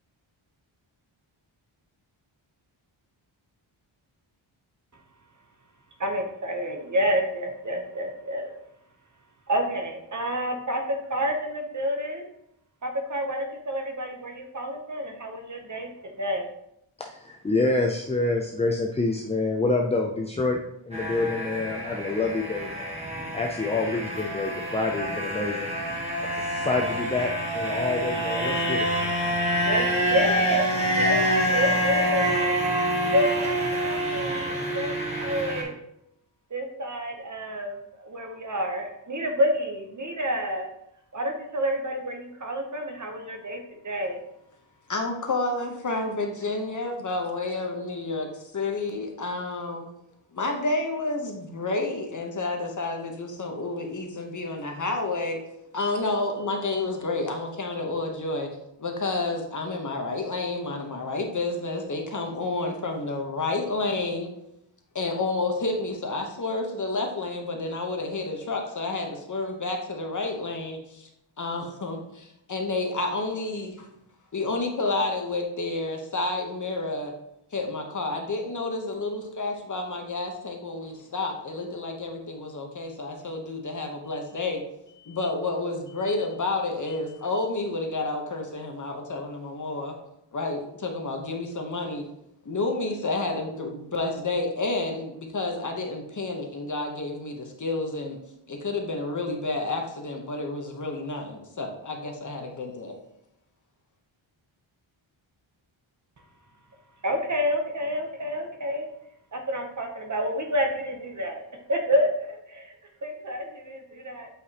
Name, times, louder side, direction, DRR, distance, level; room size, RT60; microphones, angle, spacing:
voice 1, 6.0-8.5 9.5-12.3 12.8-16.5 29.6-34.9 35.2-35.7 36.5-40.7 41.1-44.2 107.0-108.9 109.3-114.3, equal, 35° right, 4 dB, 0.9 m, -29 dB
voice 2, 17.0-20.6 20.9-23.0 23.3-25.7 26.2-28.9, left 3 dB, 15° left, 1 dB, 0.3 m, -27 dB
sound 1, 20.9-35.6, equal, 15° right, 1.4 m, -27 dB
voice 3, 44.9-49.9 50.3-55.4 55.7-58.5 58.8-64.3 64.9-71.1 71.4-73.9 74.3-77.1 77.5-84.6 84.9-89.9 90.3-92.0 92.4-98.2 98.5-102.9, left 2 dB, 35° left, 2 dB, 1.0 m, -30 dB
7.9 x 4.9 x 2.9 m, 0.79 s
wide cardioid pair, 170°, 49 cm